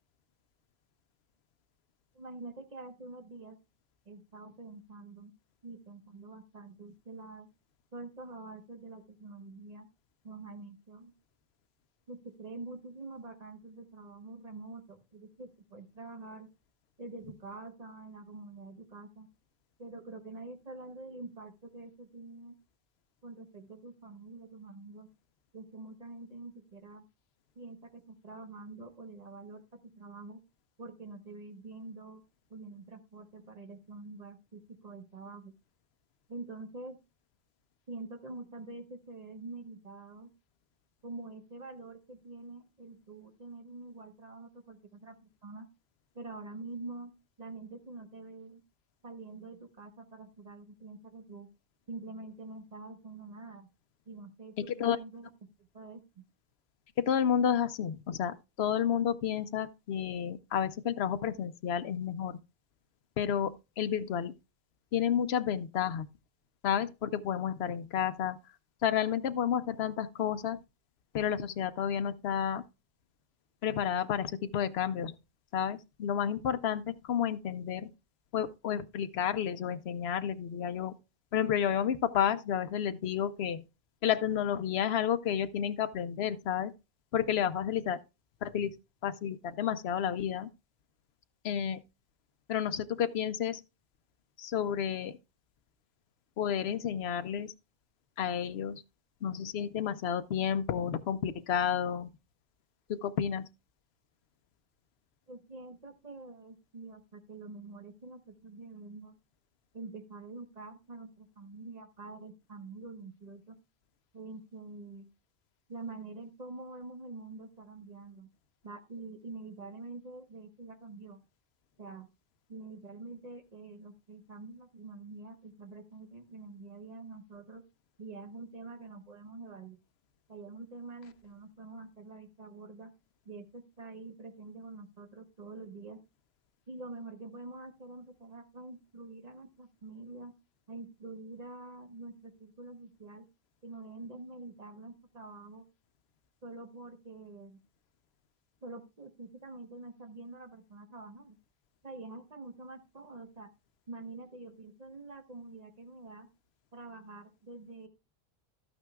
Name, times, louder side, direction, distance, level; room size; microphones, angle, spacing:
voice 1, 2.1-3.6 4.0-5.3 5.6-7.5 7.9-9.9 10.2-11.1 12.1-16.5 17.0-19.3 19.8-22.6 23.2-25.1 25.5-27.0 27.6-30.4 30.8-32.2 32.5-35.5 36.3-37.0 37.9-40.3 41.0-45.7 46.1-47.1 47.4-48.6 49.0-51.5 51.9-53.7 54.1-55.3 55.7-56.2 105.3-109.2 109.7-113.5 114.1-115.1 115.7-118.3 118.6-121.2 121.8-122.1 122.5-127.6 128.0-129.8 130.3-132.9 133.2-136.0 136.7-140.3 140.7-143.3 143.6-145.6 146.4-147.6 148.6-151.4 151.8-153.5 153.9-156.3 156.7-157.9, right 3 dB, 40° right, 1.2 m, -46 dB
voice 2, 57.0-62.4 63.2-64.3 64.9-66.1 66.6-68.4 68.8-70.6 71.1-72.6 73.6-75.1 75.5-77.9 78.3-80.9 81.3-83.6 84.0-86.7 87.1-88.0 88.4-88.7 89.0-90.5 91.4-91.8 92.5-93.6 94.4-95.2 96.4-97.5 98.2-98.8 99.2-102.1 102.9-103.5, left 9 dB, 85° left, 0.9 m, -31 dB
12.5 x 8.8 x 2.3 m
omnidirectional pair, 1.0 m